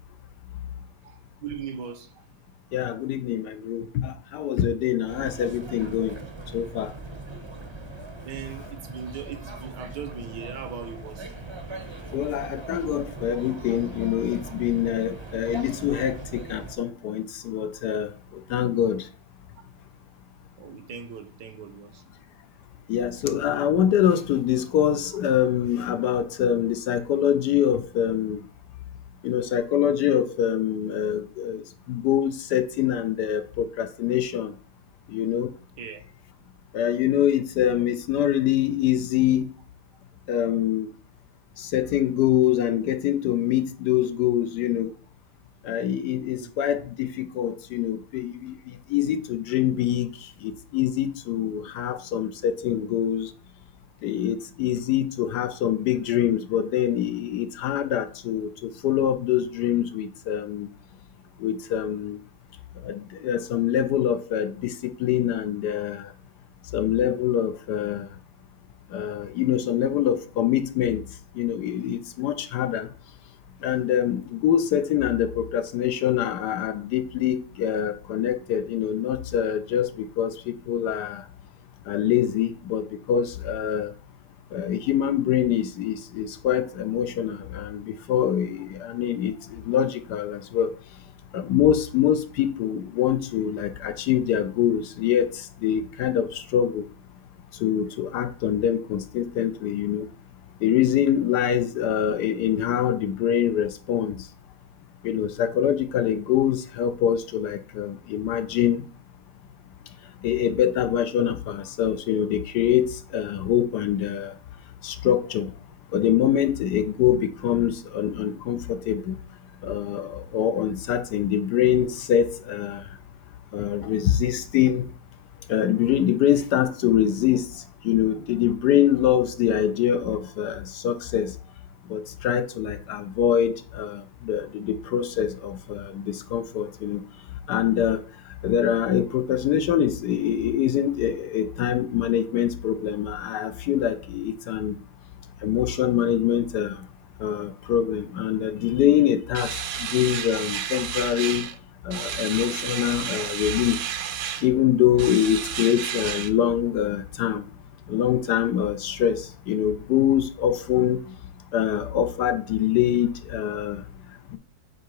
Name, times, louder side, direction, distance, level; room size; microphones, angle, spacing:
voice 1, 1.0-2.1 8.2-11.3 20.6-22.0 35.8-36.0 46.4-46.5, right 7 dB, 85° right, 1.5 m, -38 dB
voice 2, 2.7-6.2 6.5-6.9 12.1-18.1 18.5-19.0 22.9-28.4 29.2-31.6 31.9-34.5 35.1-35.5 36.7-39.5 40.3-40.9 41.6-44.9 45.6-48.5 48.9-50.1 50.4-53.3 54.0-60.7 61.4-62.2 62.8-66.1 66.7-68.1 68.9-71.0 71.4-72.9 73.6-81.2 81.9-83.9 84.5-90.7 91.3-96.9 97.6-100.1 100.6-104.2 105.0-108.8 110.2-114.3 114.8-115.5 115.9-119.1 119.6-122.8 123.5-124.9 125.5-127.5 127.8-131.3 131.9-137.0 137.5-138.0 138.4-144.8 145.4-146.7 147.2-149.5 149.9-151.5 151.8-153.8 154.4-157.4 157.9-161.0 161.5-163.8 164.3-164.4, left 10 dB, 80° left, 1.2 m, -24 dB
sound 1, 5.1-16.8, right 2 dB, 30° right, 0.5 m, -40 dB
sound 2, 149.3-151.6 151.9-154.5 155.0-156.3, right 9 dB, 65° right, 0.9 m, -31 dB
8.1 x 2.9 x 4.6 m
omnidirectional pair, 1.8 m